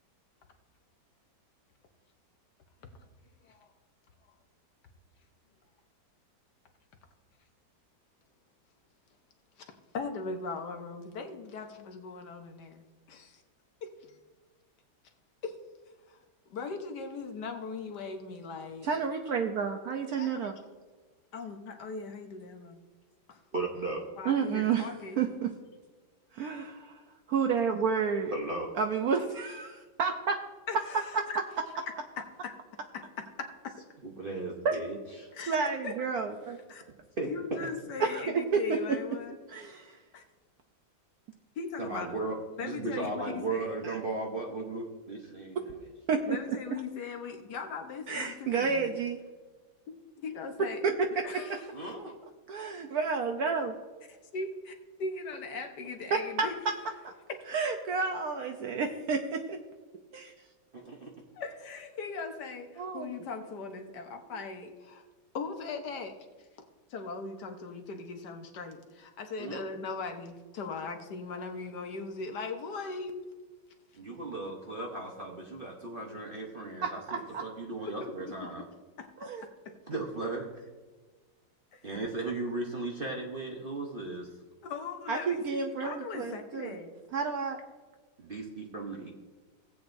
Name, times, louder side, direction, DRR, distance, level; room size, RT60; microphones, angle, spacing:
voice 1, 9.9-13.4 13.8-14.2 15.4-15.5 16.1-16.2 16.5-18.9 20.1-20.5 21.3-22.8 23.3-23.4 24.2-25.2 30.7-31.4 32.4-32.5 33.4-33.7 35.3-35.6 35.8-35.9 36.7-36.8 37.2-39.3 40.1-40.2 41.6-42.1 42.6-43.7 46.3-49.0 49.9-50.8 51.1-51.6 54.1-54.7 55.0-56.6 57.3-57.4 61.3-65.0 65.3-66.5 66.9-73.2 77.9-78.1 78.4-78.5 79.0-79.1 79.6-79.7 81.7-81.8 84.6-86.9, left 4 dB, 65° left, 5 dB, 1.4 m, -39 dB
voice 2, 18.8-20.6 24.3-25.5 26.3-27.0 27.3-28.3 28.8-30.4 31.1-31.2 34.6-34.8 35.5-36.6 38.0-39.0 39.5-40.0 43.8-44.0 46.1-46.4 48.1-49.2 50.8-51.6 52.5-53.8 56.1-56.7 57.0-57.1 57.5-59.6 60.1-60.3 62.8-63.1 76.8-77.5 79.2-79.5 85.1-86.8 87.1-87.6, right 5 dB, 65° right, 5 dB, 1.0 m, -30 dB
voice 3, 23.5-24.0 28.3-28.7 34.0-35.3 37.2-37.6 41.8-45.6 51.7-52.1 60.7-61.1 69.4-69.6 73.9-78.7 79.9-80.6 81.8-84.3 88.2-89.1, right 2 dB, 40° right, -1 dB, 0.8 m, -36 dB
17.0 x 8.2 x 2.6 m, 1.3 s
omnidirectional pair, 2.1 m